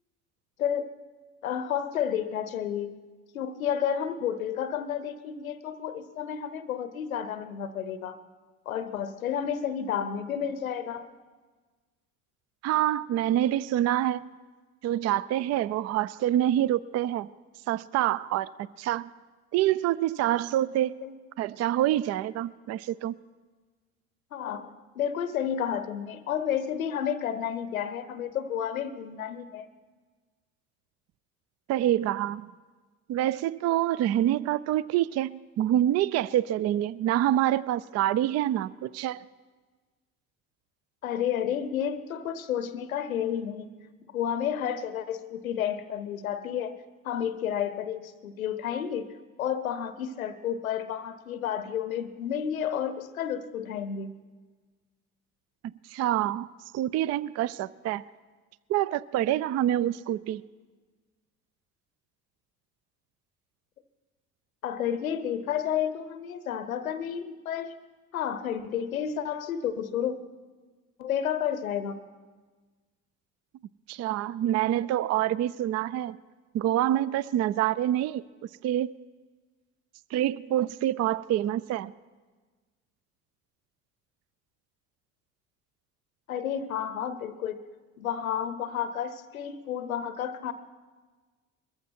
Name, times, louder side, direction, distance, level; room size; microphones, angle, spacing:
voice 1, 0.6-0.9 1.4-3.0 3.3-8.2 8.7-11.1 21.0-21.2 24.3-29.7 41.0-43.7 44.1-46.8 47.0-49.1 49.4-54.1 64.6-67.7 68.1-70.1 71.0-72.0 86.3-87.7 88.0-90.5, left 9 dB, 85° left, 0.7 m, -31 dB
voice 2, 12.6-14.2 14.8-17.3 17.7-19.1 19.5-20.9 21.4-23.2 31.7-32.5 33.1-39.2 55.6-56.5 56.7-58.0 58.7-60.4 73.9-76.2 76.5-78.2 78.6-78.9 80.1-81.9, right 12 dB, 40° right, 0.4 m, -26 dB
21.5 x 14.5 x 4.4 m
figure-of-eight pair, 55°, 41 cm